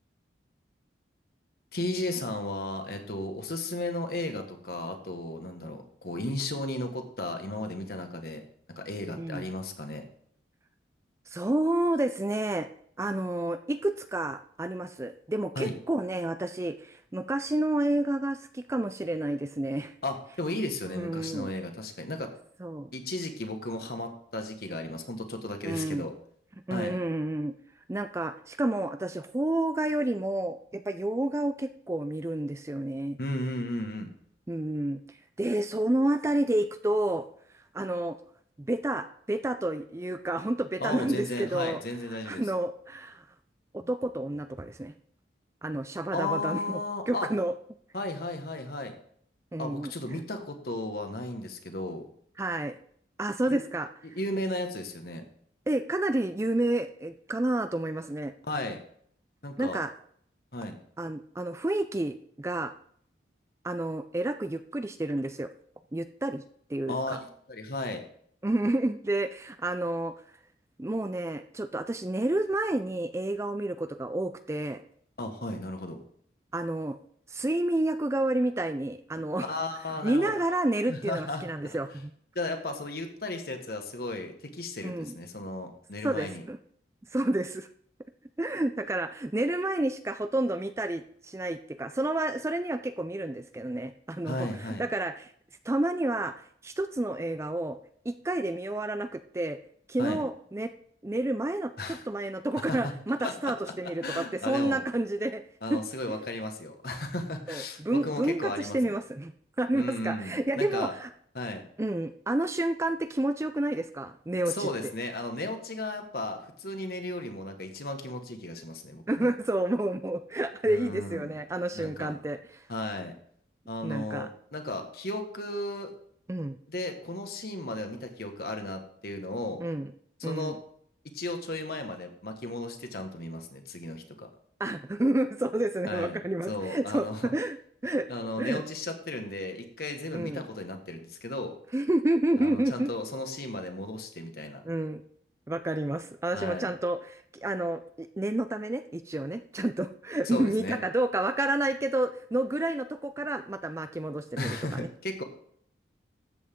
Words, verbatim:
ティージェー さんは、えっと、おすすめの映画とか、あと、なんだろう、こう、印象に残った今まで見た中で、なんか映画ってありまうん。すかね？そうですね。あの、いくつかあります。でも結はい。構ね、私、昔の映画が好きかもしれないですね。あ、でもいいですよね、う昔の映ん。画。確かに。なんか、そ一時期僕もハマった時期があります。ほんとちょっとだけう。うですけん。ど。うんうはい。んうん。なんか、しかも私、邦画よりも、やっぱ洋画を結構見るんですよね。うんうんうんうん。うん。で、そのあたりでいくと、あの、ベタ、ベタというか、本当ベタあ、もなんですけう全然、はい、ど、全然大丈夫です。あの、男と女とかですね。あの、シャバダバダの あ曲の。あ、あ、はいはいはいはい。あ、僕うん。ちょっと見たことはないんですけど、はい。あ、そうですゆか。有名なやつですよね。え、かなり有名かなと思いますね。はい。なんか、なんか、はい。あ、あの、雰囲気が、あの、えらくゆっくりしてるんですよ。ゆったりっていうああ、やか。っぱり、はい。うんで、あの、もうね、ちょっと私寝る前に映画を見ることが多くて、あ、はい、なるほど。あの、睡眠薬代わりみたいに、あの、ああ、な見ながるほど。ら寝るっていうのが好きなんですよ。じゃあ、やっぱそのゆったりしたやつはすごい適してるんですね。うん。その寝るそうです。前に。そうです。だから寝る前にしかほとんど見たりしないっていうか、その場、それには結構見るんですけどね。あはい、の、はい。だからたまには一つの映画を一回で見終わらなくって、昨はい。日寝、寝る前のちょっと前のとこからまたスタートしてみるとかって、あ、そんな感でも、じで、あの、すごいわかりますよ。そう分、僕も結構あ分割りますね。してみます。ありうんますか。いや、うん。なでも、んか、はい。うん、あの瞬間って気持ちよくないですか、寝落ちって。そうですね。あの、寝落ちがやっぱ普通に寝るよりもなんか一番気持ちいい気がしますね、僕も。そう思う思う。あうれいいですよね。ん。あの瞬間っなんか、て。はい。あなんか、の、なんか、記憶うん、で、このシーンまでは見た記憶あるなっていうのを、うん、うそん。の、一応ちょい前まで巻き戻してちゃんと見ますね、次の日とか。あ、そうですね。わかはい。ります。そう、あの、そう。あの、寝落ちしちゃってるんで、一回全部見たこうん。とになってるんですけど、あの、ちゃんとそのシーンまで戻してみたいな。うん。わかります。私もはい。ちゃんと、あの、念のためね、一応ね、ちゃんと そうです見たかね。どうかわからないけど、のぐらいのとこからまた巻き戻してみるとかね。結構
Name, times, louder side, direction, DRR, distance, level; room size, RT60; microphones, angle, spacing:
voice 1, 1.7-8.4 8.7-10.0 15.5-15.7 20.0-22.3 22.9-26.1 26.7-27.0 33.2-34.1 40.8-42.4 46.1-47.3 47.9-48.9 49.6-52.1 53.5-53.6 54.1-55.2 58.4-58.8 59.4-59.8 60.5-60.8 66.9-68.0 75.2-76.0 79.4-80.5 80.9-81.4 82.3-86.4 94.2-94.8 100.0-100.2 101.8-102.0 102.7-102.9 103.2-103.5 104.0-104.8 105.6-108.8 109.7-110.9 111.3-111.6 114.5-119.3 120.6-121.3 121.7-122.1 122.7-123.1 123.7-125.9 126.7-129.6 130.2-130.5 131.1-134.3 135.9-136.2 136.5-137.3 138.1-141.5 142.4-144.6 146.3-146.7 150.2-150.8 154.4-155.2, left 2 dB, 55° left, 5 dB, 1.5 m, -35 dB
voice 2, 11.3-12.7 13.0-19.9 20.9-21.5 22.6-22.9 25.6-26.1 26.7-27.5 27.9-33.2 34.5-37.3 37.5-38.2 38.6-41.8 42.1-43.3 43.7-44.9 45.6-46.8 47.1-47.5 49.5-50.2 52.4-52.7 53.2-54.2 55.7-58.3 59.6-59.9 61.0-62.7 63.6-65.5 65.9-66.4 66.7-67.2 68.4-70.1 70.8-74.8 76.5-77.0 77.3-79.5 80.0-82.1 84.8-85.2 86.0-86.6 87.1-87.7 88.4-95.3 95.6-97.8 98.0-99.6 99.9-100.7 101.0-105.4 105.7-105.8 106.1-106.2 107.5-109.3 109.6-111.1 111.8-114.9 119.1-122.7 123.8-124.3 126.3-126.6 129.6-129.9 130.2-130.6 134.6-137.6 137.8-138.1 138.4-138.7 140.1-140.5 141.7-142.9 144.6-145.0 145.5-154.9, right 1 dB, 15° right, 10 dB, 0.4 m, -30 dB
13.5 x 8.0 x 3.7 m, 0.64 s
head